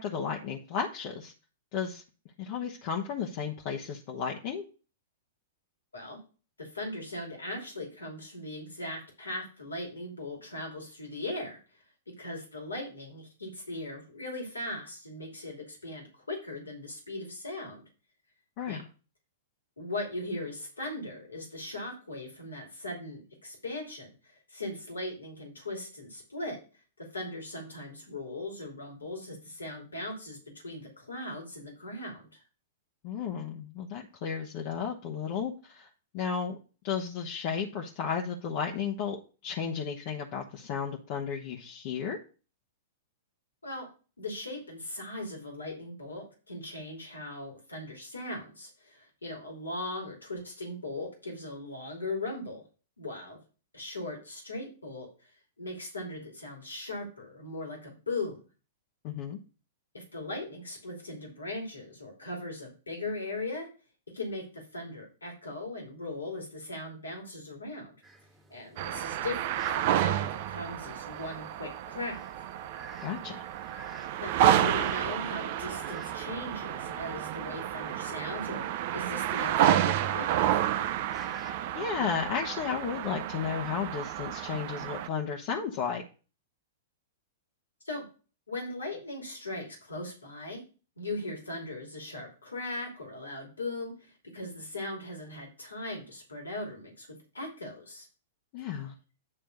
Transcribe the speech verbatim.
after the lightning flashes, does it always come from the same place as the lightning? Well, the thunder sound actually comes from the exact path the lightning bolt travels through the air, because the lightning heats the air really fast and makes it expand quicker than the speed of sound. Now, Right. what you hear as thunder is the shock wave from that sudden expansion. Since lightning can twist and split, the thunder sometimes rolls or rumbles as the sound bounces between the clouds and the ground. Hmm. Well, that clears it up a little. Now, does the shape or size of the lightning bolt change anything about the sound of thunder you hear? Well, the shape and size of a lightning bolt can change how thunder sounds. You know, a long or twisting bolt gives a longer rumble, while a short, straight bolt makes thunder that sounds sharper or more like a boom. Mm-hmm. If the lightning splits into branches or covers a bigger area, it can make the thunder echo and roll as the sound bounces around. And this is different from lightning that comes as one quick crack. Gotcha. Now, do you want to know how distance changes as the way thunder sounds, or is this the main point? Yeah, actually, I would like to know how distance changes what thunder sounds like. So, when lightning strikes close by, you hear thunder as a sharp crack or a loud boom because the sound hasn't had time to spread out or mix with echoes. Yeah.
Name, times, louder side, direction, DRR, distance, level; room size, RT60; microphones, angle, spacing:
voice 1, 0.0-1.3 1.7-2.0 2.4-4.6 18.6-18.8 33.0-35.9 36.1-36.6 36.8-39.2 39.4-42.2 59.0-59.4 73.0-73.4 81.7-86.0 98.5-98.9, left 7 dB, 45° left, 1 dB, 1.1 m, -33 dB
voice 2, 6.6-17.8 18.6-18.8 19.8-26.6 27.0-30.4 30.6-32.4 43.6-43.9 44.2-52.6 53.0-53.4 53.7-55.3 55.6-58.4 59.9-63.7 64.1-68.0 68.5-72.5 74.2-78.6 78.9-80.9 87.8-88.1 88.5-90.6 91.0-97.1 97.3-98.1, left 2 dB, 80° left, 1 dB, 2.9 m, -39 dB
Fowl, 68.0-81.7, right 2 dB, 15° right, 1.8 m, -53 dB
sound 1, 68.8-85.1, right 11 dB, 50° right, 0.5 m, -30 dB
9.8 x 3.4 x 6.6 m, 0.35 s
figure-of-eight pair, 105°, 0 cm